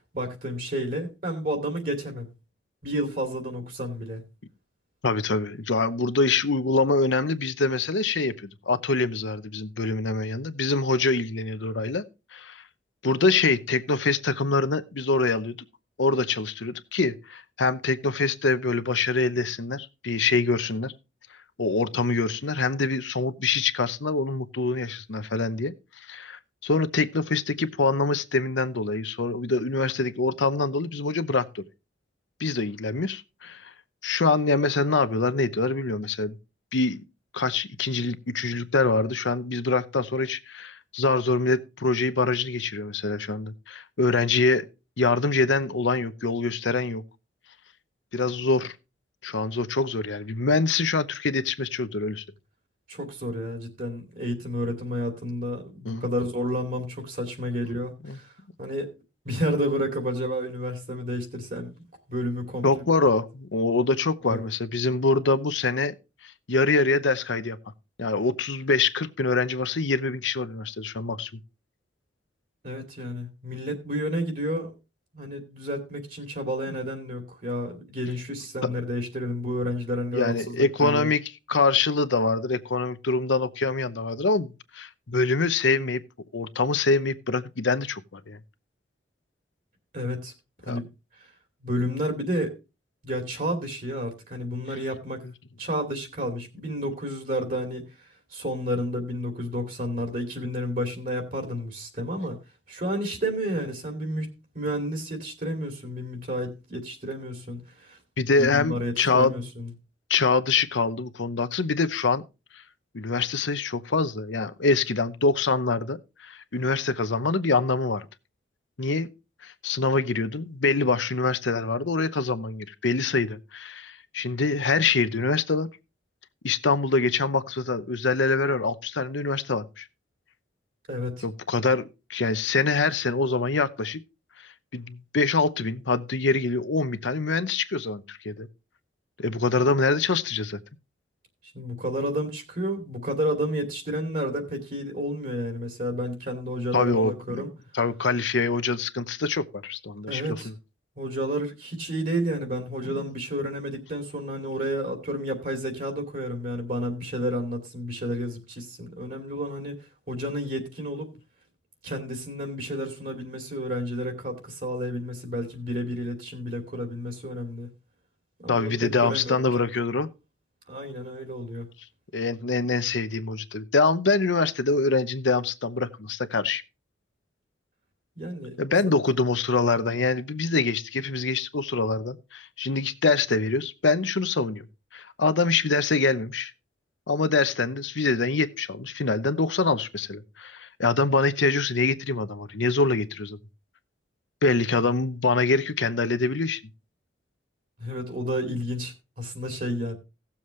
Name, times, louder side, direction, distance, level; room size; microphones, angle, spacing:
voice 1, 0.1-2.3 2.8-4.2 52.9-58.3 58.6-58.9 59.2-61.7 62.1-62.8 64.3-64.4 72.6-74.7 75.1-81.1 89.9-90.3 90.6-90.9 91.6-92.5 93.0-95.2 95.6-102.4 102.7-104.3 104.5-108.0 108.4-109.7 130.9-131.2 141.5-147.5 150.1-150.5 151.0-159.8 160.1-161.1 161.8-167.7 168.4-168.7 169.0-169.3 170.7-171.7 178.2-178.5 178.8-178.9 197.8-200.0, equal, 45° right, 2.5 m, -31 dB
voice 2, 5.0-12.0 12.3-12.6 13.0-15.6 16.0-20.9 21.6-25.7 26.1-31.6 32.4-33.7 34.0-36.4 36.7-37.0 37.3-44.6 45.0-47.0 48.1-48.7 49.2-52.2 55.8-56.0 58.1-58.2 62.6-65.9 66.5-67.6 68.0-71.3 78.6-78.7 80.1-81.2 81.5-86.0 86.3-88.4 90.7-90.8 108.2-109.4 110.1-112.2 112.9-118.1 118.8-119.1 119.4-125.7 126.4-129.8 131.2-134.0 134.7-138.5 139.2-140.6 146.7-147.4 147.7-150.5 152.9-153.0 168.5-170.1 172.1-176.6 178.6-184.6 184.9-186.5 187.1-193.4 194.4-196.6, left 3 dB, 85° left, 0.8 m, -25 dB
17.5 x 7.1 x 3.2 m
head